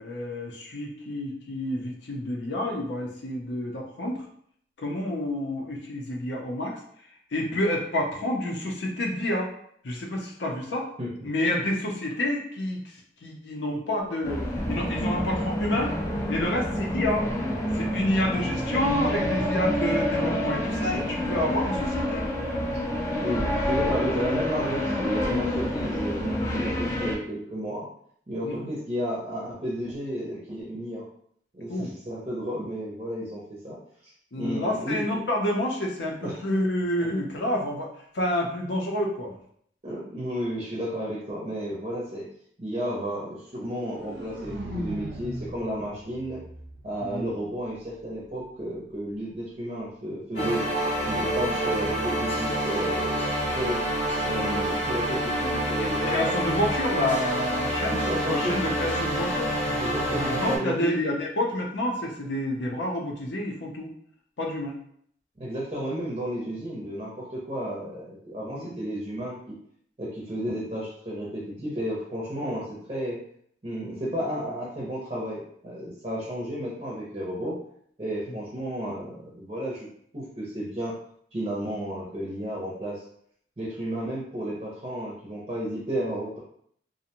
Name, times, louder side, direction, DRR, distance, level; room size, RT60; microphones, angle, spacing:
voice 1, 0.0-4.2 4.8-6.8 7.3-9.5 9.8-10.9 11.2-12.8 13.2-16.0 16.3-17.3 17.7-22.2 24.8-25.0 28.4-28.6 31.7-31.9 34.3-39.4 47.0-47.2 55.8-58.0 58.2-59.5 60.1-63.9 64.4-64.8 68.5-68.7, left 1 dB, 75° left, 0 dB, 0.6 m, -29 dB
sound 1, 14.2-27.2, left 1 dB, 15° left, 0.3 m, -28 dB
voice 2, 23.2-27.8 28.3-31.1 31.5-33.8 34.4-35.1 36.2-36.4 39.8-42.2 42.6-46.4 46.8-50.7 51.1-53.2 53.5-53.8 54.3-56.5 57.9-59.0 59.8-60.9 65.4-69.3 70.0-73.2 73.6-77.6 78.0-79.9 80.1-81.0 81.3-83.0 83.6-86.4, equal, 30° right, -5 dB, 0.5 m, -32 dB
space race car pit stop, 43.5-47.6, equal, 85° right, 0.8 m, -39 dB
sound 2, 50.4-60.6, right 1 dB, 35° left, 0.7 m, -27 dB
2.5 x 2.1 x 2.8 m, 0.65 s
head